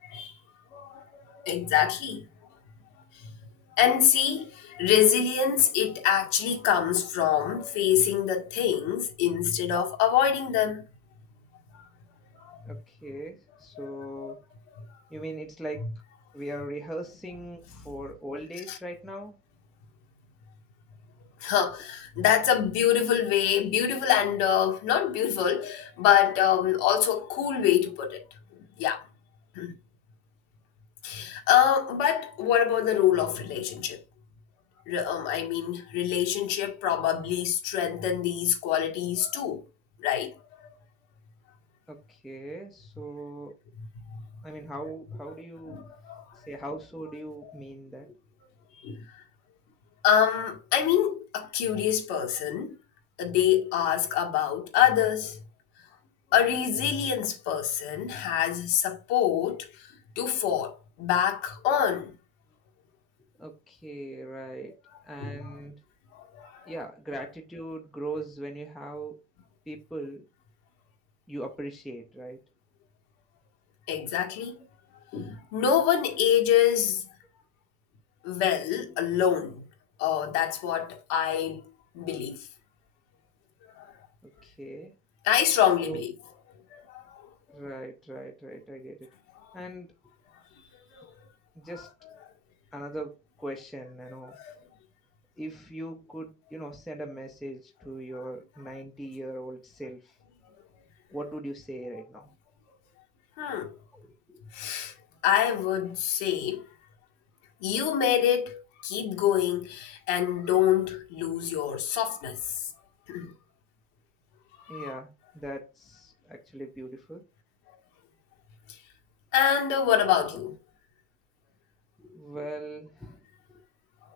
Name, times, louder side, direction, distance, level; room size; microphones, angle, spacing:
voice 1, 0.7-2.2 3.1-3.2 3.8-10.8 12.4-12.6 13.8-13.9 18.7-18.8 21.4-28.2 28.8-29.1 29.5-29.8 31.0-34.0 34.9-39.6 40.0-40.3 40.6-40.7 45.7-46.3 48.8-49.0 50.0-52.8 53.2-55.4 56.3-59.9 60.2-62.2 65.2-65.5 66.1-66.7 73.9-74.6 75.1-77.1 78.2-79.7 80.0-81.7 81.9-82.5 83.8-83.9 85.2-86.1 86.7-87.2 87.5-87.6 90.9-91.1 94.4-94.6 103.4-103.7 104.5-104.9 105.2-106.6 107.6-112.7 113.1-113.3 114.7-114.9 119.3-120.5, left 10 dB, 55° left, 1.9 m, -25 dB
voice 2, 12.6-14.4 15.1-15.9 16.3-19.4 41.9-43.6 44.4-45.8 46.3-48.1 63.4-64.7 65.0-65.8 66.7-69.2 69.7-70.3 71.3-72.4 84.2-84.9 85.8-86.0 87.5-89.1 89.5-89.9 91.6-91.9 92.7-94.4 95.4-100.2 101.1-102.3 103.9-104.4 114.7-117.2 122.0-123.2 123.5-123.6, right 1 dB, ahead, 0.4 m, -40 dB
6.9 x 6.4 x 2.5 m
cardioid pair, 160°, 42 cm